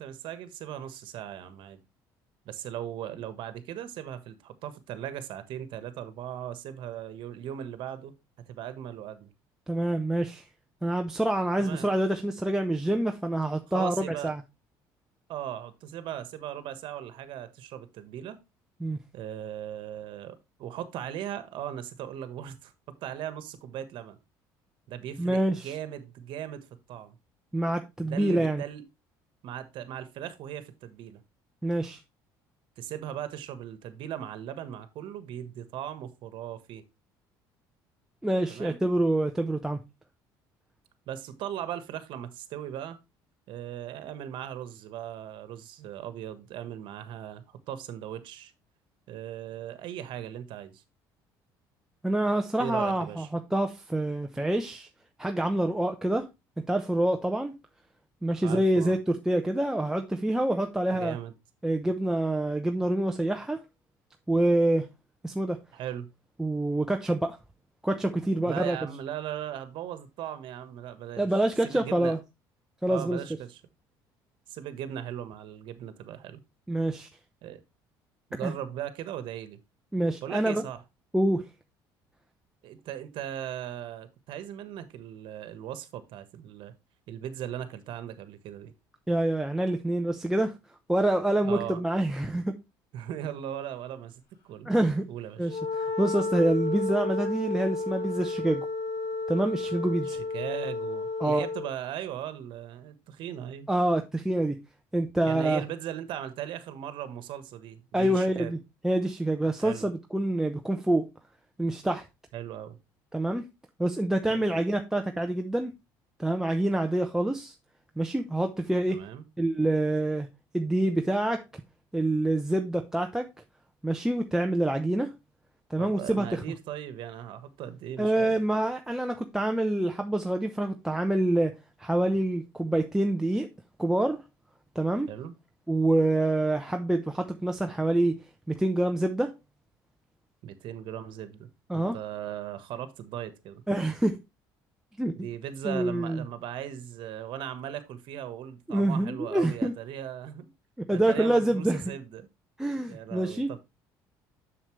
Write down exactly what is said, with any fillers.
انت مستعجل سيبها نص ساعة يا عم عادي. بس لو لو بعد كده سيبها في تحطها في التلاجة ساعتين تلاتة أربعة، سيبها يو- اليوم اللي بعده هتبقى أجمل وأجمل. تمام ماشي. انا بسرعه، انا عايز تمام. بسرعه دلوقتي عشان لسه راجع من الجيم، فانا هحطها خلاص ربع يبقى، ساعه. اه حط سيبها سيبها ربع ساعة ولا حاجة تشرب التتبيلة. مم. أه وحط عليها، اه نسيت أقول لك برضه حط عليها نص كوباية لبن. ده بيفرق ماشي. جامد جامد في الطعم. مع ده اللي التتبيله بي... ده يعني. ال... مع الت... مع الفراخ وهي في التتبيلة. ماشي. تسيبها بقى تشرب التتبيلة مع اللبن مع كله، بيدي طعم خرافي. ماشي، تمام. اعتبره اعتبره اتعمل. بس تطلع بقى الفراخ لما تستوي بقى. آه، اعمل معاها رز بقى، رز ابيض، اعمل معاها حطها في سندوتش. آه، اي حاجة اللي انت عايزه. انا ايه الصراحه رأيك يا باشا؟ هحطها في في عيش، حاجه عامله رقاق كده، انت عارف الرقاق طبعا، ماشي زي عارفه زي آه. التورتيه كده، وهحط فيها واحط عليها جامد. آه، جبنه جبنه رومي واسيحها، و اسمه ده، حلو. وكاتشب بقى، كاتشب كتير بقى، لا يا غرق عم، كاتشب. لا لا لا هتبوظ الطعم يا عم، لا لا بلاش، بلاش سيب كاتشب خلاص. الجبنة. خلاص اه بلاش بلاش كاتشب. كاتشب. سيب الجبنة حلوة، مع الجبنة تبقى حلوة. ماشي. آه، جرب بقى كده وادعيلي. ماشي بقول لك انا ايه بقى. صح، قول. انت انت كنت عايز منك ال- الوصفة بتاعت ال- البيتزا اللي انا اكلتها عندك قبل كده دي. يا يا يعني الاتنين بس كده، ورقه وقلم واكتب اه. معايا. يلا، ولا ولا ما ست الكل. قول يا باشا. ماشي. بص يا اسطى، هي البيتزا اللي أنا عملتها دي اللي هي اللي اسمها بيتزا الشيكاجو. تمام، الشيكاجو بيتزا. شيكاغو اللي هي اه. بتبقى ايوه، آه، ال- التخينة ايوه. اه التخينه دي. انت. يعني هي البيتزا اللي انت عملتها لي اخر مرة بمصلصة دي دي ايوه هي الشيكاغو. دي، هي دي الشيكاجو، الصلصه حلو. بتكون بتكون فوق مش تحت. حلو قوي. تمام. بص انت هتعمل ماشي. العجينه بتاعتك عادي جدا. تمام، عجينه عاديه خالص. ماشي، هحط فيها ايه؟ تمام. ال- الدقيق بتاعك، الزبده بتاعتك. ماشي، وتعمل العجينه. تمام، طب وتسيبها تخمر. مقادير طيب، يعني هحط قد ايه مش أه، عارف. ما انا انا كنت عامل حبه صغيرين، فانا كنت عامل حوالي كوبايتين دقيق كبار. تمام. حلو. وحبه، وحطت مثلا حوالي ميتين جرام زبده. ميتين جرام زبدة؟ انت اه. خربت الدايت كده. دي بيتزا لما و... لما بقى عايز وانا عمال اكل فيها واقول دي طعمها حلو قوي، اتاريها ده اتاريها كلها متروسة زبده. زبدة. يا لهوي. ماشي. طب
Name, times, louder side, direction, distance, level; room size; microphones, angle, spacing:
voice 1, 0.0-1.8 2.4-8.1 8.5-9.3 11.6-11.9 13.7-14.3 15.3-18.4 19.1-22.7 23.0-24.2 24.9-27.1 28.0-28.9 29.4-31.2 32.8-36.8 38.5-38.8 41.1-43.0 43.5-48.5 49.1-50.8 52.6-53.3 58.4-58.9 60.9-61.3 65.7-66.1 68.4-71.3 71.6-72.2 72.9-73.6 74.5-76.4 77.4-77.6 78.3-79.6 80.2-80.8 82.6-86.7 87.1-88.7 91.4-91.8 92.9-94.7 95.1-95.5 100.0-103.7 105.2-108.5 109.6-109.9 112.3-112.8 114.3-114.4 118.9-119.2 125.8-128.4 135.1-135.3 140.4-143.6 145.2-150.5 150.9-152.3 152.9-153.6, right 10 dB, 65° right, 1.3 m, -38 dB
voice 2, 9.7-10.4 10.8-14.4 18.8-19.0 25.2-25.7 27.5-28.6 31.6-32.0 38.2-39.8 52.0-54.9 55.2-56.3 56.7-57.5 58.2-61.2 61.6-63.6 64.3-64.9 65.2-65.6 66.4-67.4 67.8-68.8 71.2-72.2 72.8-73.2 76.7-77.1 78.4-78.5 79.9-80.6 81.1-81.5 89.1-90.5 90.9-92.5 94.7-95.0 95.4-98.7 99.3-100.2 101.2-101.5 103.7-104.6 104.9-105.6 107.9-108.6 108.8-111.1 111.6-112.0 113.1-113.4 113.8-115.7 116.2-117.5 118.0-119.0 119.4-120.3 120.5-121.4 121.9-123.3 123.8-125.1 125.7-126.4 128.0-131.5 131.8-133.5 133.8-134.2 134.7-135.1 135.7-138.2 138.5-139.3 141.7-142.0 143.7-144.2 145.0-145.1 145.6-146.3 148.7-149.7 150.9-151.8 152.6-153.5, right 1 dB, 5° right, 0.7 m, -26 dB
Wind instrument woodwind instrument, 95.4-101.7, left 3 dB, 60° left, 3.9 m, -32 dB
7.4 x 6.7 x 3.1 m
cardioid pair, 105°, 9 cm